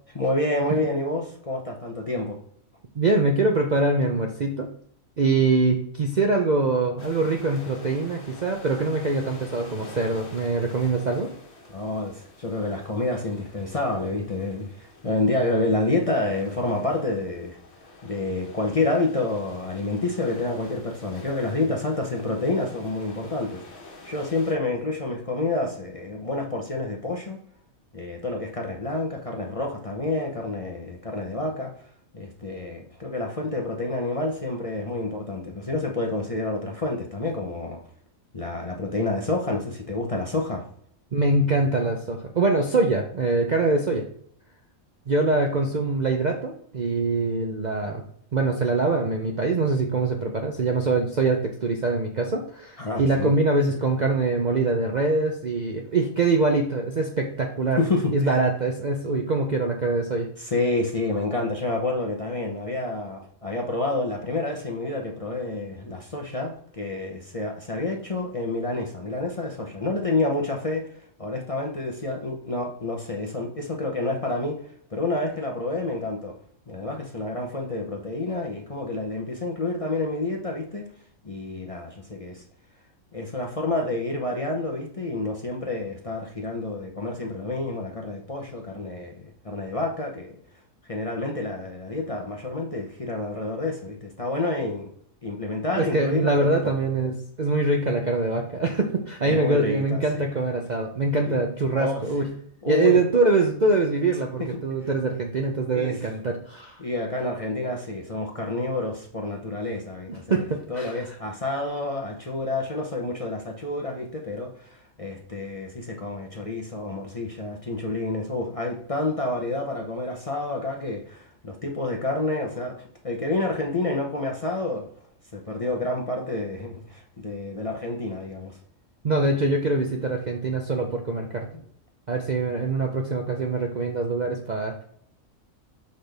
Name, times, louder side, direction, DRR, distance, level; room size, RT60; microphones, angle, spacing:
voice 1, 0.1-2.4 11.7-17.6 18.0-23.6 24.0-27.4 27.9-31.7 32.1-37.8 38.3-40.6 52.8-53.3 53.7-53.8 57.8-58.4 60.4-70.9 71.2-74.6 74.9-76.3 76.7-80.9 81.2-82.4 83.1-90.4 90.9-94.9 95.2-96.7 99.2-100.2 101.2-101.4 101.8-102.0 102.6-103.0 105.7-106.0 106.8-110.4 110.7-124.9 125.3-128.6, left 2 dB, 30° left, 0 dB, 0.7 m, -28 dB
voice 2, 2.9-4.7 5.2-11.3 41.1-44.1 45.1-48.0 48.3-57.8 58.1-60.3 95.8-102.3 102.7-106.8 110.3-111.2 129.0-131.5 132.1-134.8, right 3 dB, 45° right, 2 dB, 0.6 m, -24 dB
sound 1, 7.0-24.5, left 2 dB, 50° left, 1.4 m, -47 dB
6.0 x 5.3 x 3.4 m, 0.64 s
omnidirectional pair, 1.5 m